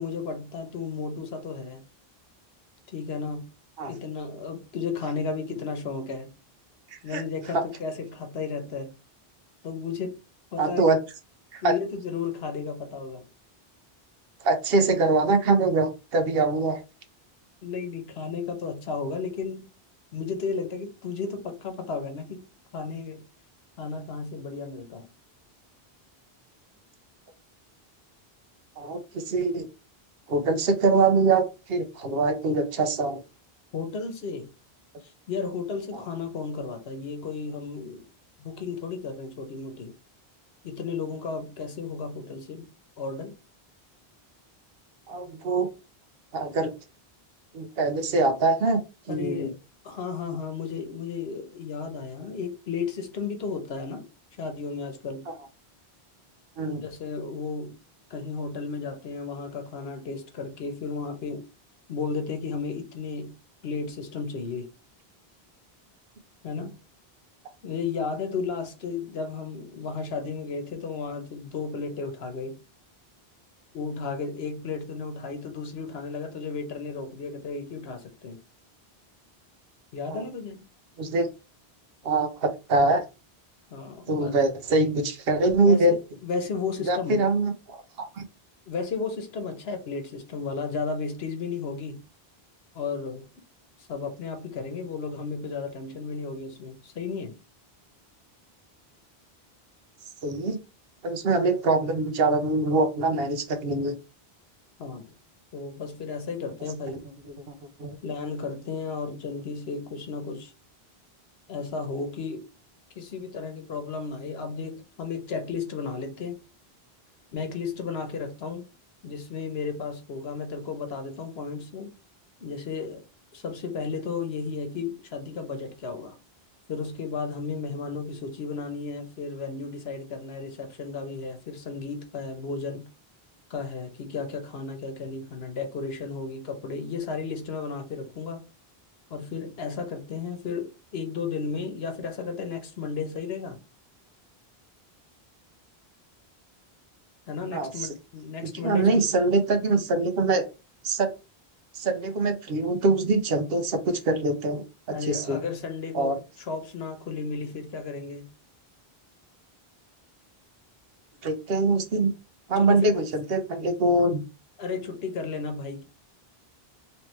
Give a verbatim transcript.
मुझे पता है तू मोटू सा तो है, ठीक है ना। हाँ। इतना अब तुझे खाने का भी कितना शौक है, मैंने देखा तू कैसे खाता ही रहता है। तो मुझे हाँ पता है तो कि अच्छ, तुझे तो जरूर खाने का पता होगा। अच्छे से करवाना खाने का, तभी आऊंगा। नहीं नहीं, खाने का तो अच्छा होगा, लेकिन मुझे तो ये लगता है कि तुझे तो पक्का पता होगा ना कि खाने खाना कहाँ से बढ़िया मिलता है। और किसी होटल से करवा लो या फिर हलवाई कोई अच्छा सा। होटल से? यार होटल से खाना कौन करवाता है, ये कोई हम बुकिंग थोड़ी कर रहे हैं छोटी मोटी। इतने लोगों का कैसे होगा होटल से ऑर्डर। अब वो अगर पहले से आता है अरे कि हाँ हाँ हाँ, मुझे मुझे याद आया, एक प्लेट सिस्टम भी तो होता है ना शादियों में आजकल। हम्म, जैसे वो कहीं होटल में जाते हैं, वहाँ का खाना टेस्ट करके फिर वहाँ पे बोल देते हैं कि हमें इतने प्लेट सिस्टम चाहिए, है ना। मुझे याद है तू लास्ट जब हम वहाँ शादी में गए थे तो वहाँ तो दो प्लेटें उठा गए। वो उठा के एक प्लेट तूने उठाई तो दूसरी उठाने लगा, तुझे वेटर ने रोक दिया, कहते एक ही उठा सकते हैं। याद है ना तुझे। उस दिन हाँ पता है। हाँ तो बस। वैसे ही कुछ करे नहीं वैसे फिर। वैसे वो या सिस्टम फिर हम वैसे वो सिस्टम अच्छा है, प्लेट सिस्टम वाला, ज़्यादा वेस्टेज भी नहीं होगी। और सब अपने आप ही करेंगे वो लोग, हमें को ज़्यादा टेंशन भी नहीं होगी उसमें, सही नहीं है। सही है, पर उसमें अभी प्रॉब्लम ज्यादा नहीं, वो अपना मैनेज कर लेंगे। हाँ, तो बस फिर ऐसा ही करते हैं भाई, प्लान करते हैं और जल्दी से कुछ ना कुछ ऐसा हो कि किसी भी तरह की प्रॉब्लम ना आए। अब देख, हम एक चेकलिस्ट बना लेते हैं। मैं एक लिस्ट बना के रखता हूँ जिसमें मेरे पास होगा, मैं तेरे को बता देता हूँ पॉइंट्स। जैसे सबसे पहले तो यही है कि शादी का बजट क्या होगा, फिर उसके बाद हमें मेहमानों की सूची बनानी है, फिर वेन्यू डिसाइड करना है, रिसेप्शन का भी है, फिर संगीत का है, भोजन का है कि क्या क्या खाना क्या क्या नहीं खाना, डेकोरेशन होगी, कपड़े, ये सारी लिस्ट में बना के रखूँगा। और फिर ऐसा करते हैं, फिर एक दो दिन में, या फिर ऐसा करते हैं नेक्स्ट मंडे, सही रहेगा, है ना। हाँ नेक्स्ट नेक्स्ट स- हाँ, मंडे नहीं चल। संडे तक, संडे को मैं सर संडे को मैं फ्री हूँ, तो उस दिन चलते हैं, सब कुछ कर लेते हैं अच्छे अरे से। अगर संडे को और शॉप्स ना खुली मिली फिर क्या करेंगे। देखते हैं उस दिन। हाँ चलो मंडे फिर, को चलते हैं, मंडे को। अरे छुट्टी कर लेना भाई।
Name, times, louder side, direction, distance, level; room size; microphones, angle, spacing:
voice 1, 0.0-1.8 2.9-3.5 3.9-6.3 7.0-8.9 9.6-10.2 10.5-10.9 11.6-13.3 17.6-19.7 20.1-22.5 22.7-23.3 23.8-25.1 33.7-34.5 35.0-38.1 38.4-39.9 40.6-42.7 43.0-43.4 49.1-49.6 49.8-54.1 54.4-55.2 56.7-57.8 58.1-61.5 61.9-64.7 66.4-66.8 67.6-72.6 73.7-78.4 79.9-80.7 83.7-84.4 85.7-86.0 86.2-87.3 88.7-92.1 92.7-93.2 93.9-97.4 104.8-105.1 105.5-107.0 108.0-110.5 111.5-112.4 112.9-116.4 117.3-118.6 119.0-121.9 122.4-123.0 123.3-126.2 126.7-132.9 133.5-138.4 139.1-143.6 147.3-149.1 154.9-158.3 162.6-163.0 164.6-165.8, left 5 dB, 85° left, 1.1 m, -33 dB
voice 2, 6.9-7.2 10.6-11.0 11.5-11.7 14.4-16.8 28.8-29.7 30.3-33.2 45.1-45.7 46.3-46.7 47.5-48.8 49.1-49.5 56.6-56.8 80.1-80.2 81.0-81.3 82.0-83.0 84.1-86.0 86.9-88.2 100.2-100.6 101.0-104.0 107.5-107.6 107.8-108.0 147.5-147.9 148.6-150.4 150.8-151.1 151.7-155.4 155.9-156.2 161.2-162.1 162.5-164.2, right 3 dB, 70° right, 1.0 m, -24 dB
3.2 x 3.1 x 3.2 m
omnidirectional pair, 1.0 m